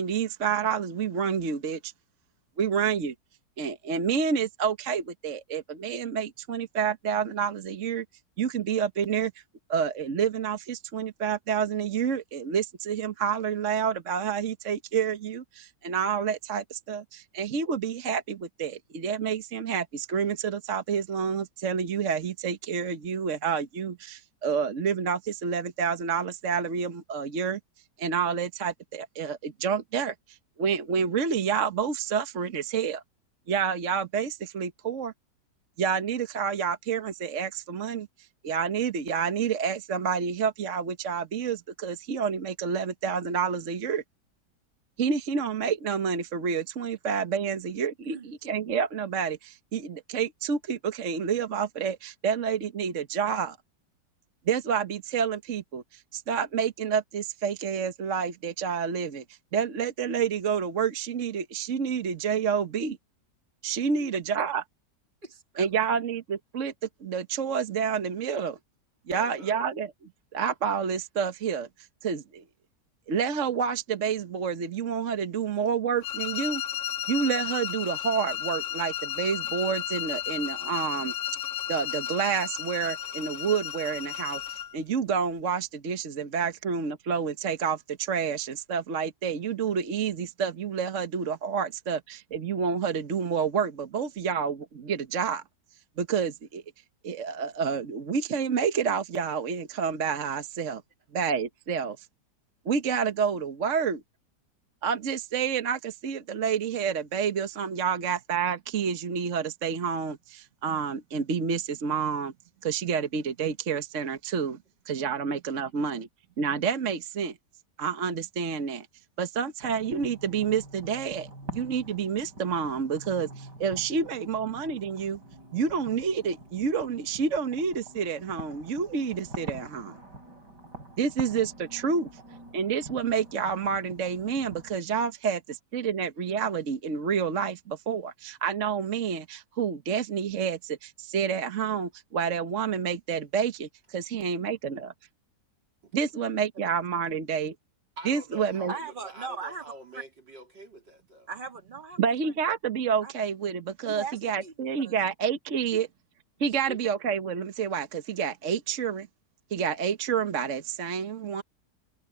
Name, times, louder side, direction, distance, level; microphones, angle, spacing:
voice 1, 0.0-1.9 2.6-3.1 3.6-8.0 8.4-9.3 9.7-27.6 28.0-33.0 33.5-35.1 35.8-38.1 38.4-44.0 45.0-53.6 54.5-63.0 63.6-64.6 65.6-66.7 67.0-68.6 69.1-69.9 70.3-71.7 72.0-72.4 73.1-76.6 77.1-81.1 81.7-95.4 96.0-96.6 97.0-100.8 101.1-102.1 102.6-104.0 104.8-112.3 112.6-114.6 114.9-116.1 116.4-117.4 117.8-118.9 119.2-125.2 125.5-130.0 131.0-132.1 132.5-144.9 145.9-147.5 148.0-148.7 152.0-155.9 156.4-159.1 159.5-161.4, right 6 dB, 50° right, 1.3 m, -29 dB
voice 2, 65.2-65.7 148.7-149.6 149.9-150.0 151.3-152.3 153.0-153.1 153.9-154.5 154.8-155.0 156.5-156.8, right 5 dB, 30° right, 2.2 m, -39 dB
voice 3, 69.1-69.7 145.8-145.9 148.0-151.3, right 2 dB, 90° right, 4.6 m, -46 dB
sound 1, 76.0-84.8, left 11 dB, 80° left, 2.2 m, -33 dB
sound 2, 119.6-134.8, right 1 dB, 75° right, 8.0 m, -45 dB
omnidirectional pair, 1.9 m